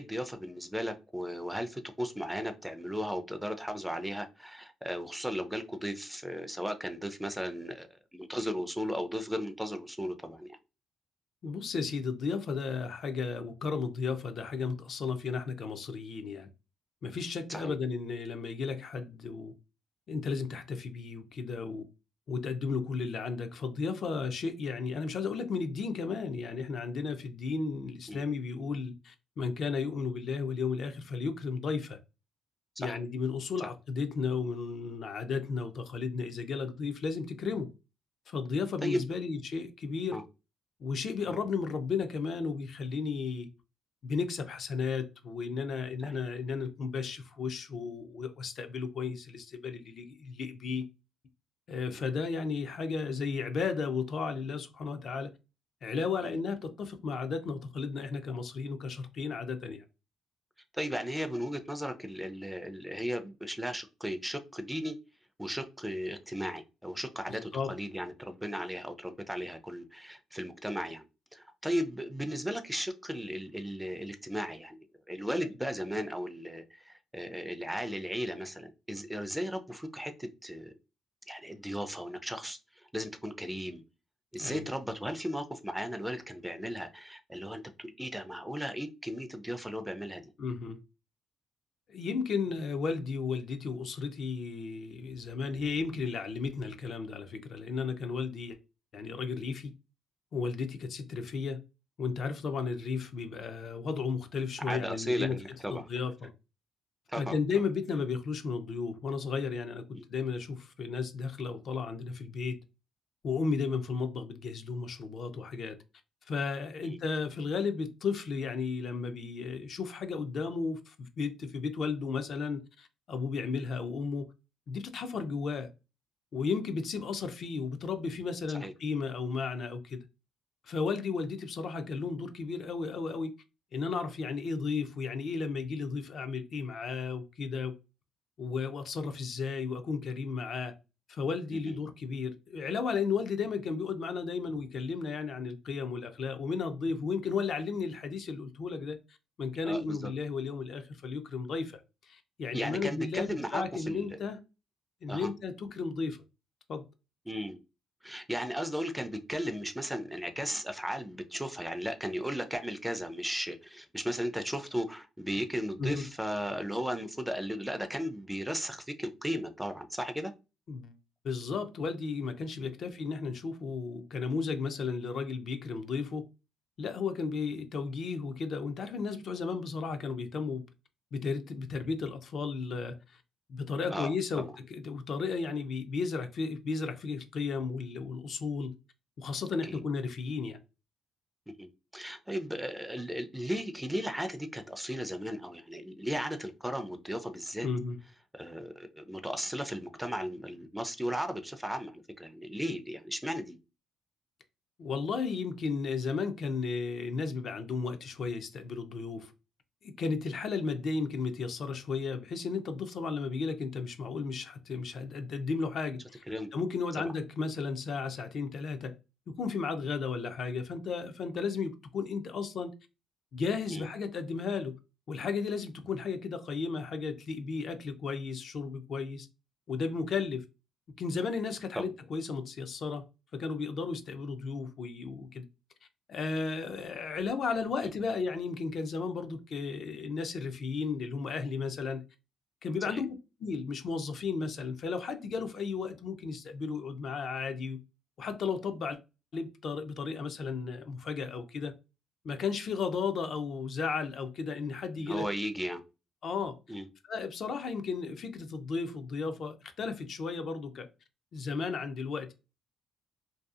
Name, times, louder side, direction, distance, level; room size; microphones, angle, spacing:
voice 1, 0.0-10.6 17.5-17.8 28.1-28.2 32.8-33.0 38.8-39.0 40.1-40.2 41.3-41.4 46.0-46.2 51.9-52.0 56.2-56.3 60.7-65.0 65.4-71.1 71.3-74.8 75.1-80.7 81.3-83.8 84.3-90.3 99.4-99.5 104.7-105.8 107.1-107.4 109.9-110.0 116.9-117.0 128.6-128.7 141.5-141.8 149.7-150.1 152.5-154.1 155.1-155.3 157.3-157.6 158.0-170.3 172.6-172.7 183.9-184.5 189.7-189.8 191.6-197.7 198.3-203.6 216.3-216.5 217.0-217.1 223.7-223.9 231.7-231.9 237.8-237.9 242.9-243.0 255.0-255.8 256.7-256.9, equal, 5° right, 0.4 m, -36 dB
voice 2, 11.4-16.5 17.0-19.5 20.1-21.9 22.3-32.0 32.8-37.7 38.3-40.2 40.8-43.5 44.0-50.9 51.7-55.3 55.8-59.8 67.3-67.7 84.4-84.7 90.4-90.8 91.9-98.6 98.9-99.7 100.3-101.6 102.0-105.4 105.7-106.3 107.2-112.6 113.2-115.8 116.3-124.3 124.7-125.7 126.3-130.1 130.7-133.3 133.7-137.7 138.4-140.7 141.1-149.0 149.4-154.4 155.0-156.2 156.7-156.8 165.8-166.0 170.7-171.0 171.2-176.2 176.8-180.6 181.1-182.9 183.5-188.7 189.2-190.6 197.6-198.0 204.8-209.3 209.8-216.2 216.5-218.9 219.3-222.7 223.3-224.8 225.1-229.3 229.7-230.4 231.0-233.0 233.3-235.4 236.1-242.0 242.6-247.8 248.2-249.0 249.3-251.7 252.2-255.2 256.2-256.6 257.1-260.9 261.3-262.3, left 5 dB, 60° left, 0.4 m, -34 dB
2.6 x 2.3 x 2.4 m
cardioid pair, 90°, 0 cm